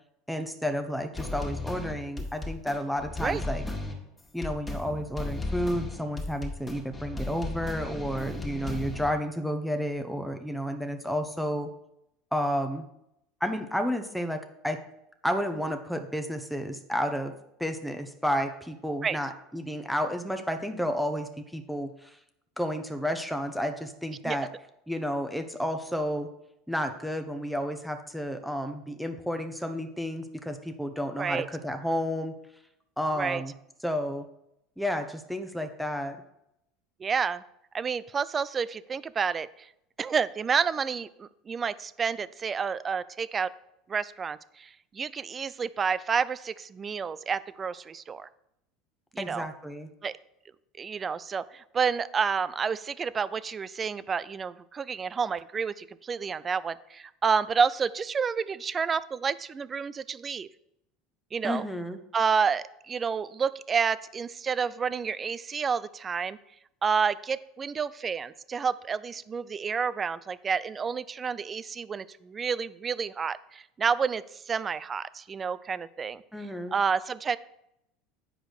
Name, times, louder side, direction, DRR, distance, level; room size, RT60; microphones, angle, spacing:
voice 1, 0.3-3.6 4.3-11.7 12.3-12.9 13.4-14.8 15.2-17.3 17.6-22.2 22.6-24.5 24.9-26.3 26.7-32.3 33.0-33.5 33.8-34.3 34.8-36.2 49.2-49.9 61.4-62.0 76.3-76.7, equal, ahead, 6 dB, 0.9 m, -31 dB
sound 1, 1.1-9.1, left 2 dB, 20° left, 1.9 m, -35 dB
voice 2, 37.0-37.4 37.7-39.7 40.0-43.5 43.9-48.3 49.1-49.5 50.0-50.2 50.8-60.5 61.3-61.7 62.1-66.4 66.8-76.2 76.7-77.4, right 6 dB, 30° right, 16 dB, 0.4 m, -29 dB
8.3 x 5.0 x 6.3 m, 0.79 s
supercardioid pair, 100°, 0 cm